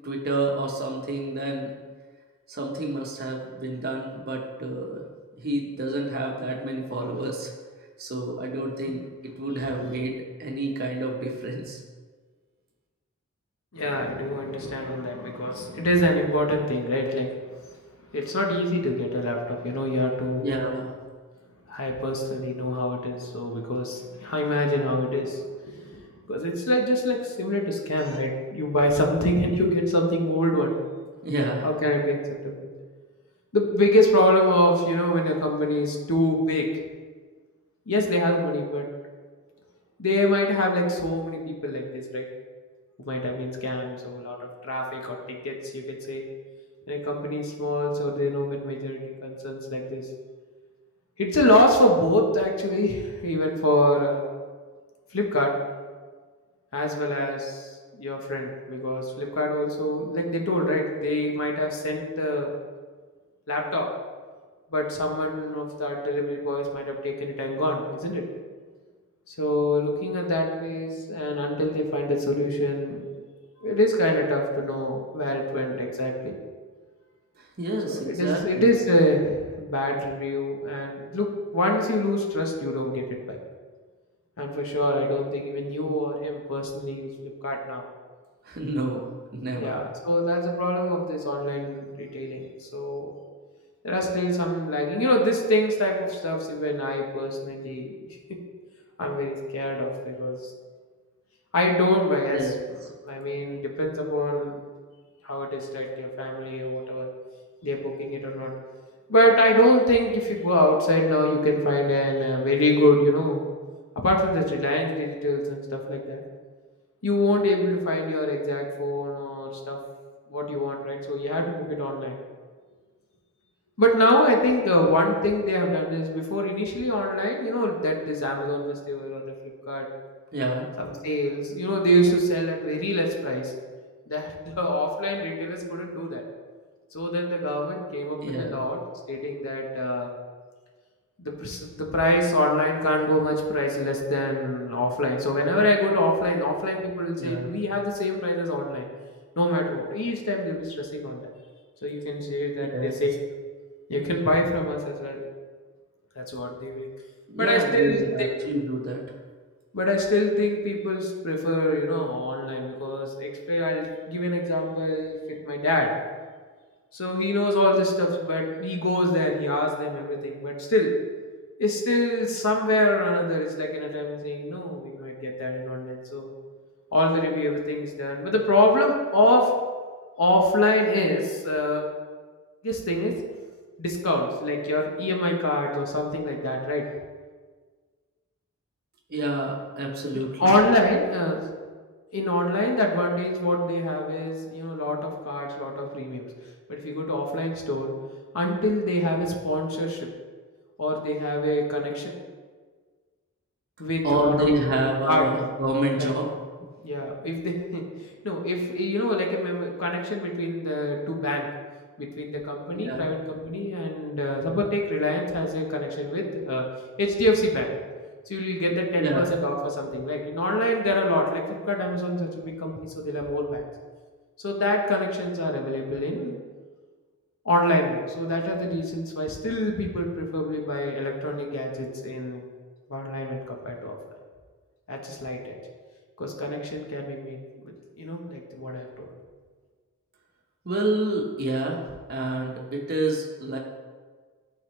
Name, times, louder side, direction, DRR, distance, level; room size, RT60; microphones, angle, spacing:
voice 1, 0.0-1.7 2.5-5.1 5.4-7.5 8.0-11.8 20.4-20.9 31.2-31.7 77.4-78.7 88.4-89.1 89.3-89.8 102.3-102.6 130.3-130.7 138.2-138.6 147.2-147.5 152.7-153.0 157.3-159.0 189.1-190.5 204.0-206.3 212.8-213.1 219.0-219.3 240.6-241.8 242.1-243.6, right 1 dB, 45° right, 1 dB, 1.0 m, -28 dB
voice 2, 13.7-17.3 18.1-20.5 21.7-25.4 25.7-26.0 26.3-30.8 31.6-32.2 32.4-32.7 33.5-36.7 37.9-38.9 40.0-42.3 43.0-46.2 46.9-50.0 51.2-54.2 55.1-55.5 56.7-57.7 57.9-62.5 63.5-63.9 64.7-68.2 69.4-73.2 73.6-76.4 77.9-83.4 84.4-87.1 87.4-87.8 89.6-93.2 93.8-97.9 99.0-100.4 101.5-102.4 103.0-104.6 105.2-107.1 107.6-108.5 109.1-113.4 114.0-116.2 117.0-119.8 120.3-122.2 123.8-129.2 129.7-129.9 130.8-133.5 134.1-136.2 136.9-138.8 139.1-140.1 141.2-148.9 149.4-151.2 151.8-153.1 153.9-155.2 156.2-156.9 157.4-158.3 159.7-165.9 166.9-170.9 171.6-176.3 176.9-179.5 180.2-181.9 182.6-183.1 183.8-186.8 190.1-191.4 192.1-196.3 196.7-197.9 198.3-200.0 200.8-202.1 203.8-204.5 205.1-205.2 205.9-206.1 206.8-207.8 208.2-211.5 212.0-216.6 217.0-217.7 218.3-223.6 224.4-226.3 227.4-232.4 232.9-233.9 234.9-235.6 236.2-237.4 237.6-239.1, left 1 dB, 75° left, 2 dB, 1.1 m, -25 dB
12.0 x 4.0 x 3.2 m, 1.5 s
head